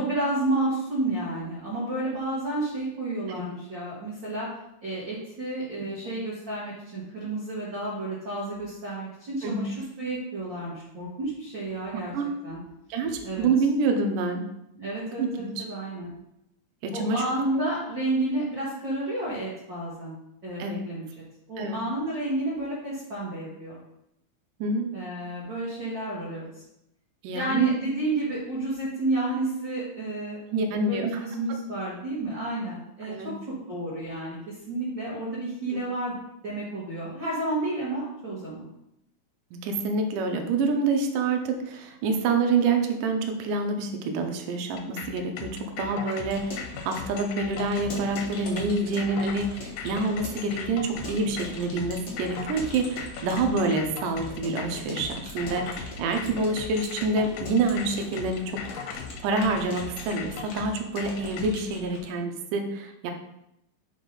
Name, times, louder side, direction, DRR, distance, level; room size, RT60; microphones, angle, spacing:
voice 1, 0.0-4.5 4.8-12.1 12.4-12.6 13.2-13.5 14.8-16.1 16.9-20.1 20.4-21.0 21.5-23.8 24.9-26.6 27.3-30.4 30.7-38.6, right 2 dB, 50° right, -6 dB, 1.5 m, -31 dB
voice 2, 12.9-14.5 15.2-15.6 16.8-17.2 17.6-17.7 20.6-20.8 21.6-21.8 24.6-24.9 27.2-27.7 30.5-31.2 33.0-33.3 39.5-58.6 59.2-63.1, right 3 dB, 80° right, 4 dB, 2.3 m, -27 dB
sound 1, 44.8-61.6, left 7 dB, 85° left, 2.2 m, -39 dB
Keyboard (musical) / Computer keyboard, 46.0-62.1, left 2 dB, 60° left, 1.1 m, -42 dB
5.3 x 3.9 x 5.1 m, 0.81 s
omnidirectional pair, 3.8 m